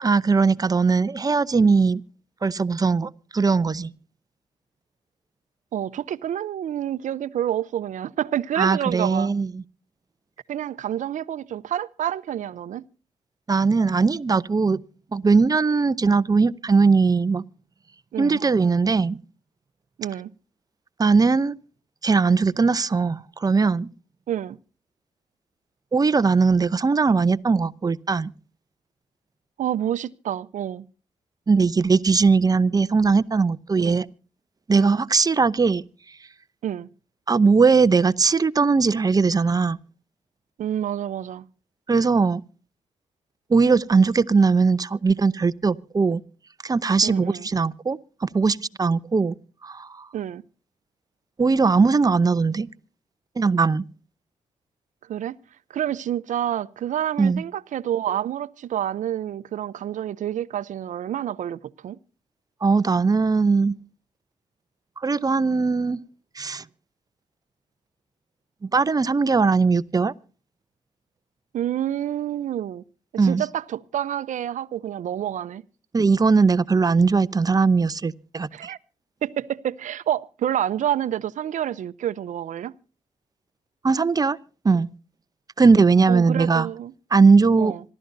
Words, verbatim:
아, 그러니까 너는 헤어짐이 벌써 무서운 거, 두려운 거지. 어, 좋게 끝난 기억이 별로 없어, 그냥. 그래서 아, 그래. 그런가 봐. 그냥 감정 회복이 좀 빠른, 빠른 편이야, 너는? 나는, 아니, 나도 막 몇 년 지나도 힘- 당연히 막 힘들 응, 때도 있는데 응, 나는 걔랑 안 좋게 끝났어. 그러면 응. 오히려 나는 내가 성장을 많이 했던 것 같고, 일단. 아, 멋있다. 어, 근데 이게 내 기준이긴 한데, 성장했다는 것도 응, 얘, 내가 확실하게, 응. 아, 뭐에 내가 치를 떠는지를 알게 되잖아. 응, 맞아, 맞아. 그래서 오히려 안 좋게 끝나면 저 미련 절대 없고, 그냥 다시 응, 보고 응, 싶진 않고, 아, 보고 싶지도 않고, 응. 오히려 아무 생각 안 나던데? 그냥 남. 그래? 그러면 진짜 그 사람을 응. 생각해도 아무렇지도 않은 그런 감정이 들기까지는 얼마나 걸려, 보통? 어, 나는, 그래도 한, 빠르면 삼 개월 아니면 육 개월? 음, 응. 진짜 딱 적당하게 하고 그냥 넘어가네. 근데 이거는 내가 별로 안 좋아했던 사람이었을 때 같아. 어, 별로 안 좋아하는데도 삼 개월에서 육 개월 정도가 걸려? 한 삼 개월? 응. 근데 어, 왜냐면은 내가 그래도, 안 좋, 어.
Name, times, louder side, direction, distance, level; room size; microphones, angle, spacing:
voice 1, 0.0-2.0 2.4-3.9 8.6-9.5 13.5-14.8 15.1-17.4 18.2-19.2 21.0-21.5 22.0-23.9 25.9-28.3 31.5-34.1 34.7-35.8 37.3-39.8 41.9-42.4 43.5-46.2 46.6-49.3 49.6-49.9 51.4-52.7 53.4-53.8 57.2-57.4 62.6-63.7 65.0-66.0 66.4-66.6 68.6-70.1 73.2-73.4 75.9-78.7 83.8-84.4 84.6-84.9 85.6-86.7 87.1-87.7, right 4 dB, 30° right, 0.7 m, -19 dB
voice 2, 5.7-9.3 10.5-12.8 18.1-18.4 20.0-20.3 24.3-24.6 29.6-30.8 33.9-34.0 34.7-35.0 36.6-36.9 40.6-41.4 47.0-47.5 50.1-50.4 55.1-55.4 55.7-62.0 71.5-72.8 73.1-75.6 78.5-78.8 79.2-82.7 86.1-86.9 87.6-87.8, right 10 dB, 75° right, 0.7 m, -28 dB
26.0 x 12.5 x 2.7 m
cardioid pair, 75°, 13 cm